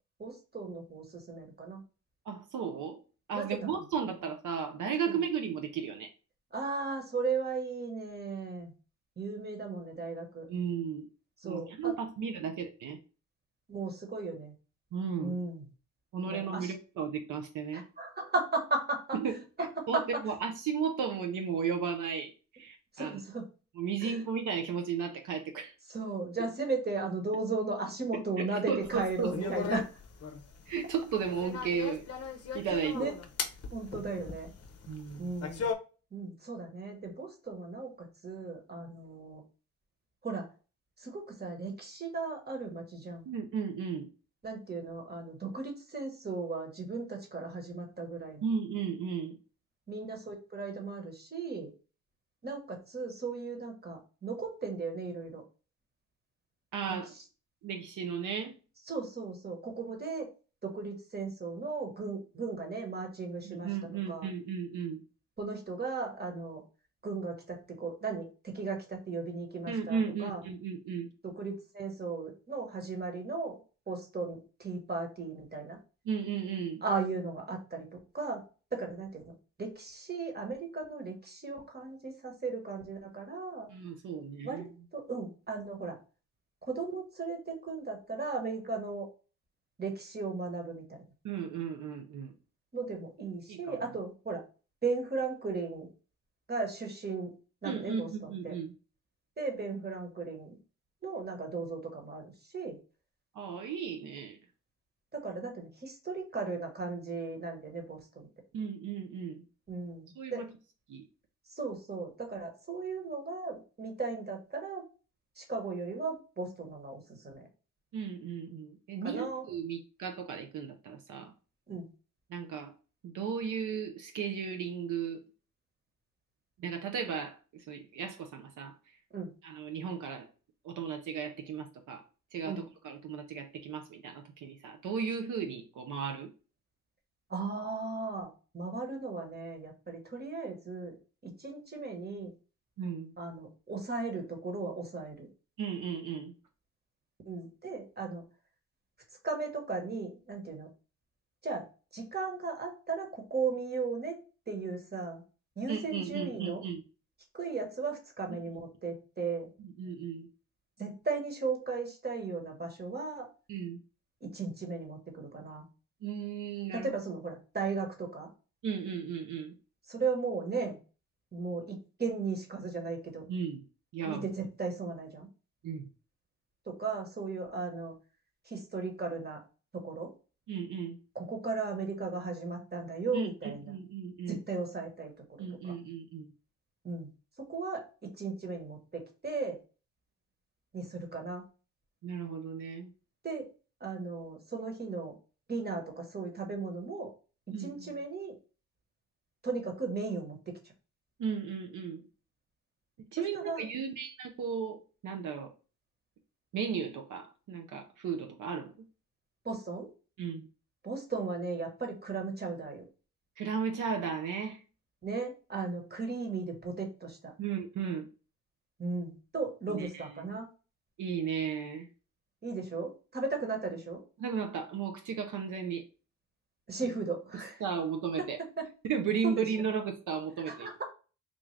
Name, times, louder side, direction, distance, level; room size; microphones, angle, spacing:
voice 1, 0.2-1.8 3.3-3.8 6.5-8.7 9.2-10.5 11.4-11.9 13.7-14.5 15.2-15.6 16.2-16.7 17.7-19.0 19.8-20.0 23.0-23.4 24.0-24.2 25.9-29.8 32.9-33.1 33.7-34.5 35.2-35.7 36.1-39.4 40.2-40.4 41.0-43.3 44.4-48.4 49.9-51.7 52.4-55.4 56.9-57.0 58.9-60.3 60.6-63.7 64.1-64.3 65.4-66.6 67.0-70.4 71.2-73.6 73.9-75.8 76.8-77.9 78.1-78.4 78.7-79.3 79.6-83.7 84.4-84.6 84.9-86.0 86.7-89.1 89.8-91.0 92.7-94.4 94.8-95.9 96.5-97.3 97.6-98.5 99.4-100.6 101.0-102.8 105.1-108.3 109.7-110.4 111.5-114.8 115.4-117.5 119.0-119.5 121.7-121.9 129.1-129.3 132.4-132.6 137.3-140.9 141.2-142.3 143.2-145.3 147.3-148.2 149.2-150.7 151.4-151.6 151.9-154.2 154.5-155.2 155.6-156.6 157.3-159.5 160.8-163.3 164.2-165.7 166.7-168.3 169.9-170.8 171.3-173.2 174.0-175.3 176.7-177.9 178.5-179.4 179.7-180.1 181.1-183.7 184.3-185.1 185.6-185.7 186.8-187.1 187.4-189.6 190.7-191.4 193.2-193.5 193.8-195.1 195.5-197.1 197.6-198.3 199.4-200.6 203.3-203.7 209.4-209.9 210.8-212.8 215.0-217.3 218.8-220.5 222.4-224.0 226.7-227.6 228.2-228.3 228.6-228.7 229.2-229.5 230.5-230.8, right 4 dB, 35° right, 1.1 m, -36 dB
voice 2, 2.3-3.0 3.3-6.1 10.5-11.1 11.4-13.0 14.9-15.4 16.1-17.9 19.1-23.2 23.8-25.7 28.4-29.5 30.7-32.1 32.5-33.1 34.9-35.3 43.3-44.1 48.4-49.4 56.7-57.1 57.6-58.5 63.4-65.0 69.7-71.1 76.1-76.8 83.7-84.6 91.2-92.3 93.5-93.8 97.6-98.7 103.4-104.4 108.5-109.4 110.2-110.5 110.9-111.0 117.9-121.3 122.3-122.7 123.0-125.2 126.6-128.7 129.4-130.3 130.6-132.0 132.3-136.3 142.8-143.1 145.6-146.3 155.7-156.8 158.3-158.4 159.6-160.3 163.5-163.8 166.0-166.9 168.6-169.5 173.3-173.6 173.9-174.3 175.6-175.9 180.5-181.0 183.1-184.4 185.4-186.3 192.0-192.9 197.5-197.9 201.2-202.0 203.1-205.5 206.5-208.7 210.2-210.5 213.4-214.6 217.4-218.1 219.7-220.4 221.0-221.9 224.2-225.8 227.3-228.4 228.8-230.7, right 7 dB, 85° right, 0.5 m, -35 dB
sound 1, 28.8-35.7, left 6 dB, 55° left, 0.6 m, -38 dB
3.7 x 2.4 x 3.1 m
cardioid pair, 70°, 30 cm